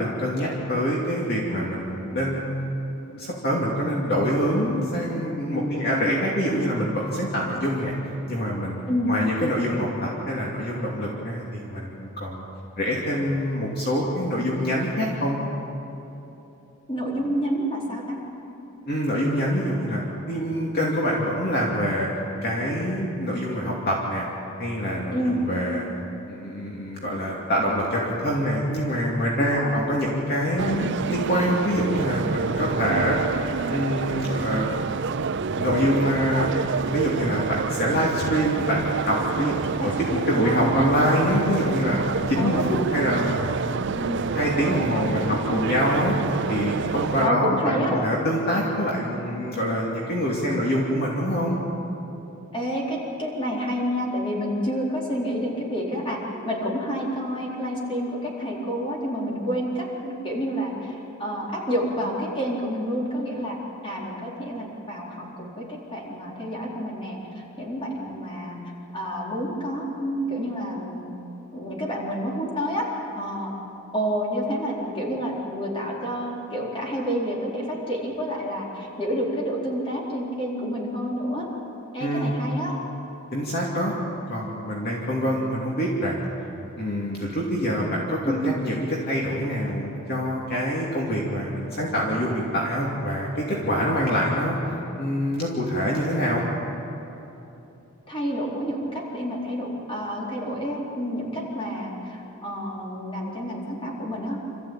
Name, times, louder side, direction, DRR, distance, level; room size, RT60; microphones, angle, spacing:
voice 1, 0.0-2.5 3.1-7.9 8.3-8.8 9.1-12.4 12.8-15.4 18.9-22.1 22.4-24.2 24.6-25.8 26.3-33.4 33.7-34.7 35.1-35.2 35.6-36.5 36.9-42.0 42.3-43.4 43.7-46.2 46.5-51.6 82.0-82.3 83.3-83.9 84.3-86.2 86.8-94.6 95.0-96.4, equal, 45° left, -4 dB, 2.7 m, -25 dB
voice 2, 5.5-6.0 8.9-9.1 16.9-18.2 25.1-25.4 29.4-29.8 39.8-39.9 40.3-40.9 42.4-42.8 45.2-45.4 47.2-48.0 52.5-56.2 56.4-63.6 63.8-68.6 68.9-71.0 71.5-72.9 73.1-73.5 73.9-81.5 81.9-82.8 88.2-88.4 98.1-104.4, equal, 25° left, -3 dB, 4.1 m, -29 dB
sound 1, 30.6-47.3, right 5 dB, 55° right, 0.5 m, -28 dB
27.0 x 14.5 x 8.9 m, 3.0 s
head